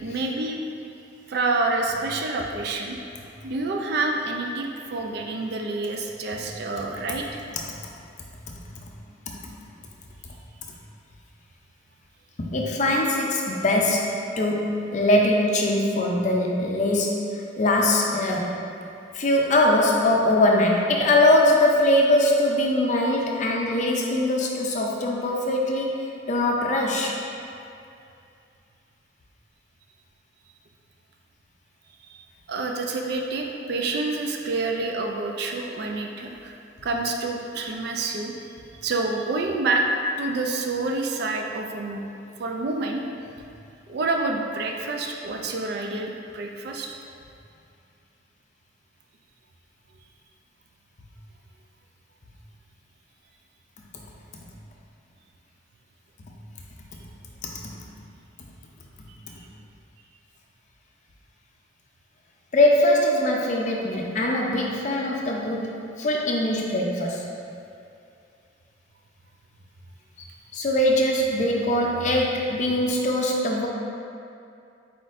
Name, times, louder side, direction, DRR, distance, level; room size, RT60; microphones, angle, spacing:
voice 1, 0.0-0.6 1.3-3.0 3.4-7.4 32.1-32.2 32.5-36.6 36.8-38.5 38.8-39.8 40.2-42.0 42.4-43.0 43.9-46.9, right 3 dB, 60° right, 2 dB, 0.4 m, -28 dB
voice 2, 8.5-8.8 9.3-9.4 12.4-14.0 14.4-18.5 19.1-25.9 26.3-27.1 57.4-57.8 62.5-65.7 66.0-67.2 70.5-73.7, left 1 dB, 40° left, -1 dB, 0.5 m, -22 dB
4.4 x 4.0 x 2.5 m, 2.5 s
head